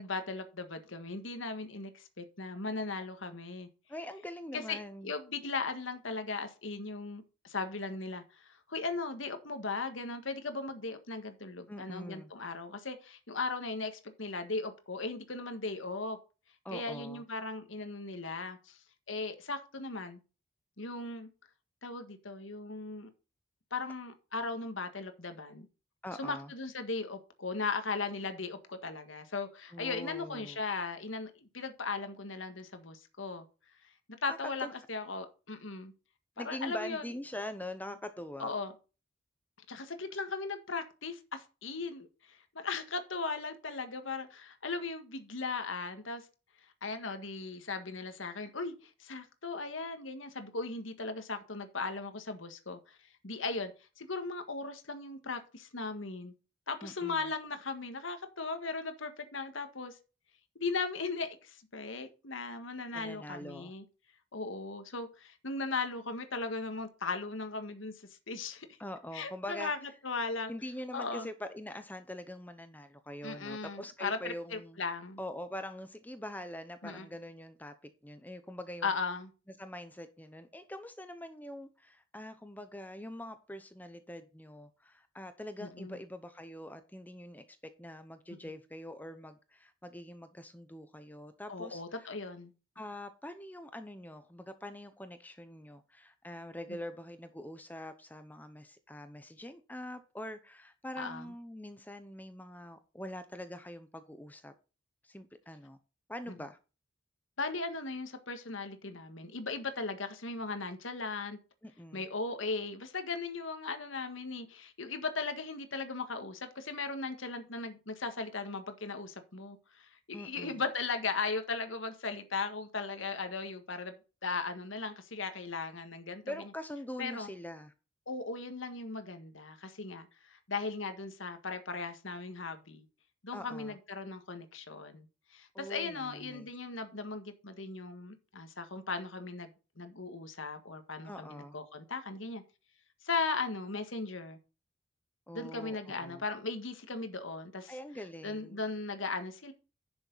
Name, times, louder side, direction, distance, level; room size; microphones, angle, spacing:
voice 1, 0.0-3.7 4.5-16.2 16.7-18.8 19.1-20.2 20.8-21.3 21.8-23.1 23.7-25.7 26.2-33.4 34.2-35.9 36.4-37.0 38.4-38.7 39.7-46.2 46.8-53.7 54.0-56.3 56.7-60.0 60.5-63.8 64.3-68.0 68.3-68.7 69.1-69.8 70.0-70.5 70.9-71.3 73.2-75.2 76.8-77.1 78.8-79.3 85.6-86.0 91.5-92.5 101.0-101.3 107.4-111.4 111.9-123.9 124.2-126.2 127.0-127.3 128.1-132.8 133.2-139.5 139.8-142.4 143.0-144.4 145.3-147.7 148.2-149.5, left 4 dB, 80° left, 1.7 m, -37 dB
voice 2, 3.9-5.1 11.7-12.3 16.6-17.2 26.0-26.5 29.7-30.6 34.3-34.7 36.4-38.5 56.8-57.2 62.9-63.7 68.8-69.7 70.5-74.8 75.2-78.9 79.6-92.1 92.8-104.5 105.0-105.8 106.1-106.6 111.6-112.0 120.1-120.6 126.2-127.7 133.3-133.8 135.5-136.5 141.1-141.6 145.3-146.2 147.7-148.6, left 1 dB, 10° left, 0.7 m, -44 dB
10.5 x 7.0 x 4.0 m
head